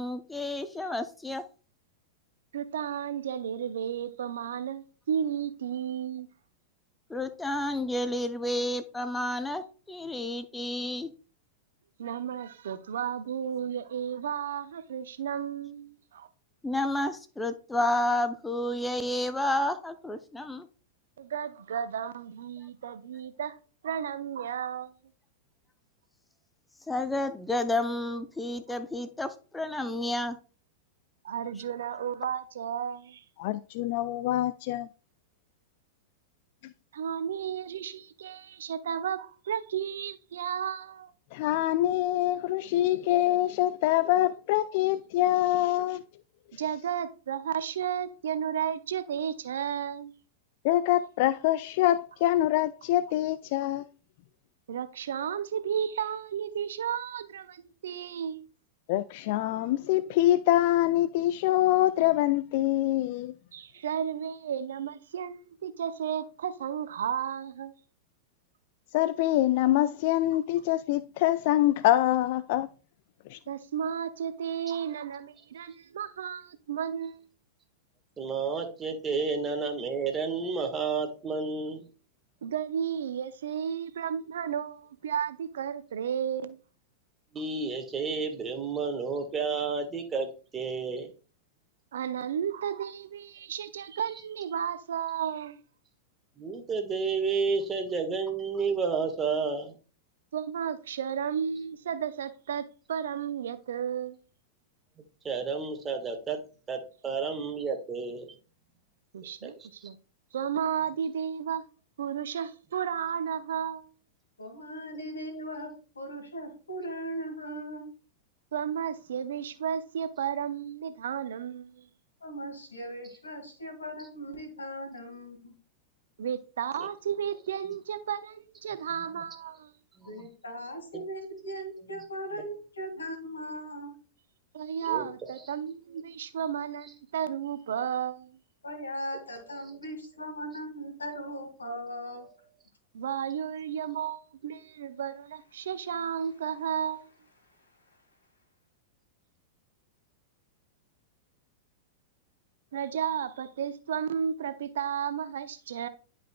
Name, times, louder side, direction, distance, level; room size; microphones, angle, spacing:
voice 1, 0.0-1.4 7.1-11.1 16.6-20.7 26.9-30.4, left 1 dB, 10° left, 0.6 m, -30 dB
voice 2, 2.5-6.3 12.0-16.3 21.2-23.6 23.8-24.9 31.2-33.2 36.9-41.1 46.6-50.1 54.7-58.5 63.5-67.7 73.5-77.2 82.4-86.6 91.9-95.6 100.3-104.2 109.1-110.0 110.3-111.6 112.0-113.9 118.5-121.9 126.2-129.7 134.5-138.4 142.9-147.1 152.7-155.9, right 8 dB, 70° right, 0.6 m, -33 dB
voice 3, 33.4-34.9 41.3-46.0 50.6-53.8 58.9-63.3 68.9-72.7 73.3-73.4, left 14 dB, 50° left, 0.3 m, -25 dB
voice 4, 78.2-81.9 87.3-90.3 90.5-91.1 96.4-99.7 105.2-106.4 106.7-108.3 109.2-109.7 126.8-126.9 130.0-130.3 134.8-135.1, right 5 dB, 20° right, 1.5 m, -31 dB
voice 5, 114.4-117.9 122.2-125.5 130.1-133.9 138.6-142.3, equal, 85° left, 2.0 m, -38 dB
11.0 x 5.1 x 2.3 m
figure-of-eight pair, 95°, 0 cm